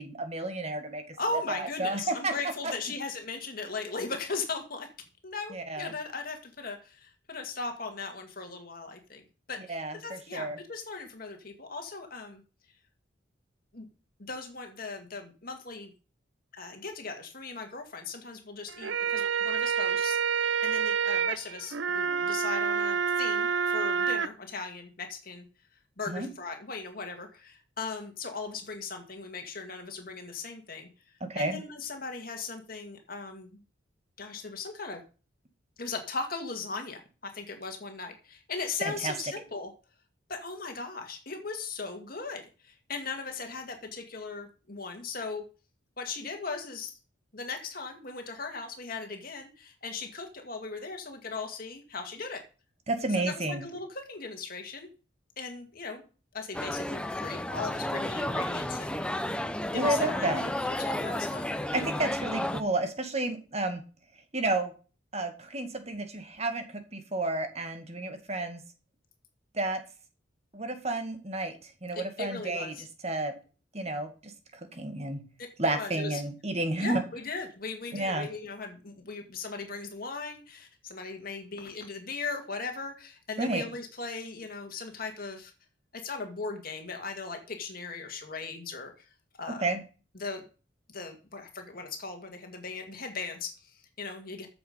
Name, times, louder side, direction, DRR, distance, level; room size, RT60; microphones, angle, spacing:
voice 1, 0.0-1.0 1.5-2.3 2.6-2.7 5.5-5.9 9.7-10.6 26.1-26.3 31.2-31.6 38.9-39.1 52.9-53.6 59.7-60.5 61.7-63.8 64.3-64.7 65.1-68.6 69.5-69.8 70.5-71.6 71.8-73.3 73.7-75.2 75.6-77.0 77.9-78.3 83.4-83.6 89.6-89.8, right 2 dB, 35° right, 7 dB, 2.0 m, -31 dB
voice 2, 1.2-4.9 5.2-9.2 9.5-12.4 13.7-13.9 14.3-15.9 16.6-25.5 26.0-30.9 31.3-33.6 34.2-35.0 35.8-39.7 40.3-45.4 46.0-47.0 47.3-52.4 53.1-54.9 55.4-56.0 56.3-59.0 59.6-60.4 60.8-61.5 61.8-61.9 72.0-72.9 75.4-76.2 76.8-85.5 85.9-89.1 89.4-89.7 90.2-90.4 90.9-94.5, left 4 dB, 50° left, 4 dB, 2.0 m, -38 dB
sound 1, 18.7-24.3, right 6 dB, 65° right, 0.6 m, -28 dB
sound 2, 56.5-62.6, left 1 dB, 5° left, 0.7 m, -32 dB
14.5 x 7.1 x 5.2 m, 0.35 s
head